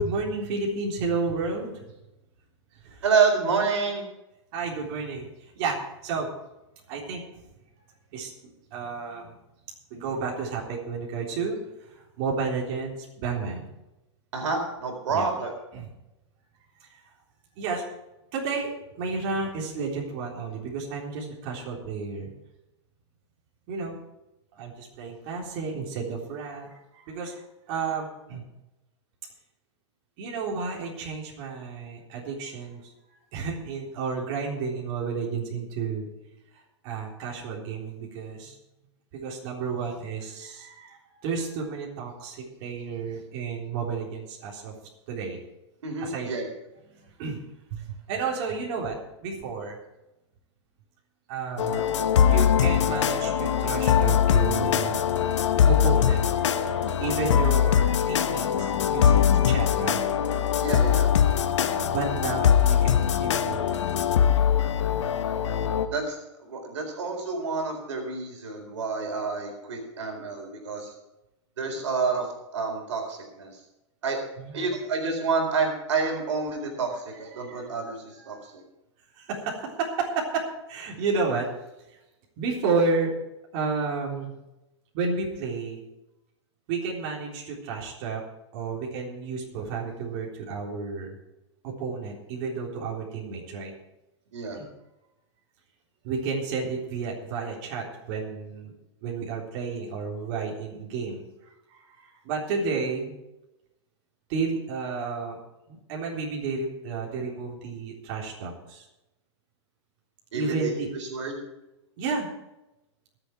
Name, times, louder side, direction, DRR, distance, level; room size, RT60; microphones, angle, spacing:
voice 1, 0.0-1.8 2.8-3.0 4.5-5.3 5.5-6.3 6.9-7.2 8.1-9.3 9.9-11.6 11.9-13.7 15.1-15.3 15.7-15.9 16.8-16.9 17.6-17.8 18.3-22.3 23.7-24.0 24.5-28.4 30.2-32.8 33.3-36.1 36.8-38.6 39.1-44.7 45.1-45.4 46.0-46.3 46.9-47.4 47.7-49.8 51.3-51.9 52.3-55.0 55.7-60.0 61.9-63.8 74.4-74.6 77.1-77.7 78.1-78.5 79.2-81.5 82.4-83.1 83.5-84.4 84.9-85.8 86.7-88.2 88.5-91.2 91.6-93.7 94.5-94.7 96.0-98.7 99.0-101.2 101.7-103.1 104.3-105.4 105.7-108.8 110.3-110.9 112.0-112.3, right 4 dB, 50° right, -2 dB, 3.7 m, -31 dB
voice 2, 3.0-4.0 14.3-15.5 45.8-46.5 60.6-61.1 65.9-66.2 66.4-70.9 71.6-72.3 72.5-73.6 74.0-74.2 74.5-78.6 94.3-94.6 110.3-111.4, right 4 dB, 80° right, 3 dB, 4.2 m, -28 dB
sound 1, 51.6-65.9, left 8 dB, 80° left, 1.3 m, -22 dB
22.0 x 8.1 x 4.7 m, 0.97 s
hypercardioid pair, 125°, 15 cm